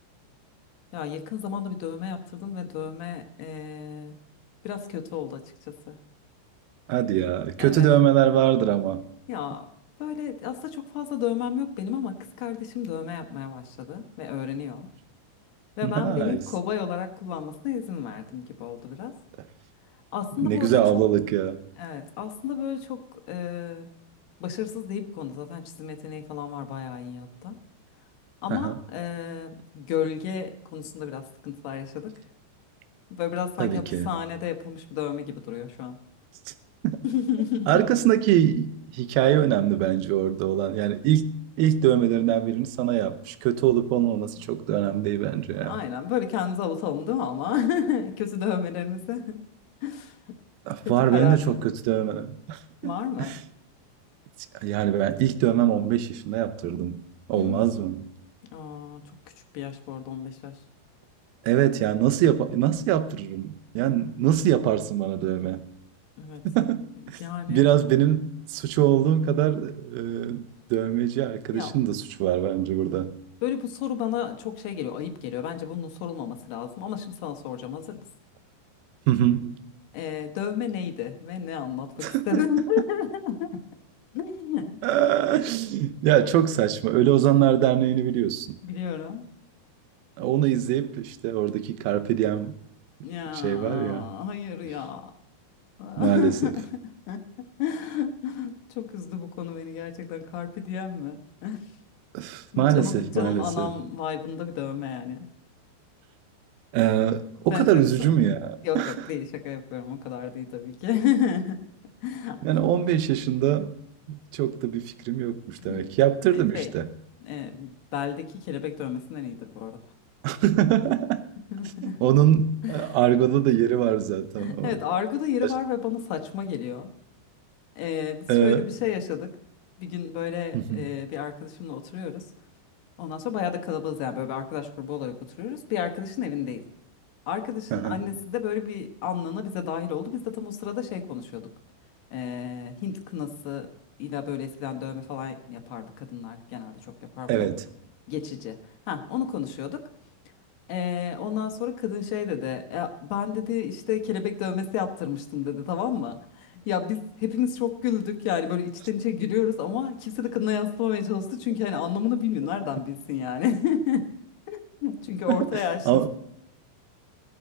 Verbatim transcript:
Ya yakın zamanda bir dövme yaptırdım ve dövme eee, biraz kötü oldu açıkçası. Hadi ya. Kötü Evet. dövmeler vardır ama. Ya böyle aslında çok fazla dövmem yok benim ama kız kardeşim dövme yapmaya başladı ve öğreniyor. Ve ben beni Nice. kobay olarak kullanmasına izin verdim gibi oldu biraz. Aslında Ne bu güzel arada çok, ablalık ya. evet aslında böyle çok eee, başarısız değil bu konuda. Zaten çizim yeteneği falan var, bayağı iyi hatta. Ama Aha, eee, gölge konusunda biraz sıkıntılar yaşadık. Böyle biraz sanki tabii ki. hapishanede yapılmış bir dövme gibi duruyor şu an. Arkasındaki hikaye önemli bence orada olan. Yani ilk ilk dövmelerinden birini sana yapmış. Kötü olup olmaması çok da önemli değil bence ya. Aynen, böyle kendimizi avutalım değil mi ama kötü dövmelerimizi, kötü Var benim de çok karakter. kötü dövme. Var mı? Yani ben ilk dövmem on beş yaşında yaptırdım. Olmaz Hmm. mı? Aa, çok küçük bir yaş bu arada, on beş yaş. Evet ya, nasıl yap nasıl yaptırırım? Yani nasıl yaparsın bana dövme? Evet. Yani Biraz benim suçu olduğu kadar e, dövmeci ya, arkadaşın da suçu var bence burada. böyle bu soru bana çok şey geliyor, ayıp geliyor. Bence bunun sorulmaması lazım ama şimdi sana soracağım, hazır mısın? Hı hı. Ee, dövme neydi ve ne anlatmak istedin? Ya çok saçma. Ölü Ozanlar Derneği'ni biliyorsun. Biliyorum. Onu izleyip işte oradaki Carpe Diem Ya şey var ya, hayır ya. maalesef. Çok üzdü bu konu beni gerçekten. Carpe diem mi? Canım Maalesef, canım maalesef. anam vibe'ında bir dövme yani. Ee, O kadar üzücü Enteresan. mü ya? Yok yok, değil, şaka yapıyorum, o kadar değil tabii ki. Yani on beş yaşında çok da bir fikrim yokmuş demek. Yaptırdım Şey, işte. e, beldeki kelebek dövmesinden iyidir bu arada. Onun e, argoda da yeri var zaten. O. Evet, argoda yeri var ve bana saçma geliyor. E, biz şöyle bir Ee, şey yaşadık. Bir gün böyle hı hı, e, bir arkadaşımla oturuyoruz. Ondan sonra bayağı da kalabalığız, yani böyle bir arkadaş grubu olarak oturuyoruz. Bir arkadaşın evindeyiz. hı Arkadaşın hı. annesi de böyle bir anlığına bize dahil oldu. Biz de tam o sırada şey konuşuyorduk. Ee, Hint kınası ile böyle eskiden dövme falan yapardı kadınlar. Genelde çok yapar bu. Evet. Geçici. Ha, onu konuşuyorduk. Ee, ondan sonra kadın şey dedi. "E, ben dedi işte kelebek dövmesi yaptırmıştım dedi, tamam mı? Ya biz hepimiz çok güldük yani, böyle içten içe gülüyoruz ama kimse de kadına yansıtmamaya çalıştı. Çünkü hani anlamını bilmiyor. Nereden bilsin yani? Çünkü orta yaşlı. Ama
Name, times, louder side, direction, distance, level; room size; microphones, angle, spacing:
voice 1, 0.9-4.2 4.6-5.4 5.9-6.0 7.6-7.9 9.3-9.7 10.0-14.9 15.8-19.1 20.1-20.8 21.8-23.0 23.3-23.9 24.4-27.6 28.4-32.1 33.1-36.0 37.0-37.7 44.4-44.5 45.7-49.4 49.8-50.2 50.9-51.6 52.8-53.4 57.4-58.0 58.5-59.1 59.5-60.6 66.2-66.4 67.2-67.7 71.5-71.7 73.4-78.0 79.9-83.6 84.1-84.8 88.6-89.3 93.0-95.1 95.8-96.7 97.1-97.2 97.6-101.7 102.5-105.3 107.5-108.1 108.6-111.6 112.0-112.6 115.7-115.8 116.3-116.7 117.2-119.8 121.5-122.0 122.6-123.0 124.4-126.9 127.8-129.3 129.8-132.3 133.0-136.6 137.3-141.5 142.1-143.7 144.0-147.5 148.1-148.6 148.9-149.8 150.7-164.1 164.5-166.1, left 9 dB, 70° left, 2.9 m, -31 dB
voice 2, 6.9-9.1 15.8-16.4 20.4-21.6 28.5-28.8 33.6-34.1 36.8-37.0 37.7-45.8 50.7-53.4 54.6-57.0 57.3-58.1 61.4-65.7 66.4-67.2 67.5-70.4 70.7-73.2 79.1-79.5 82.0-82.4 84.8-88.6 90.2-92.6 93.3-94.1 96.0-96.4 102.1-103.7 106.7-108.9 112.4-113.7 114.1-116.9 120.2-121.3 121.8-124.8 125.4-125.5 128.3-128.6 130.5-130.9 137.7-138.0 147.3-147.6 165.3-165.6 165.9-166.1, right 12 dB, 80° right, 2.2 m, -23 dB
16.5 x 11.5 x 4.0 m
omnidirectional pair, 5.3 m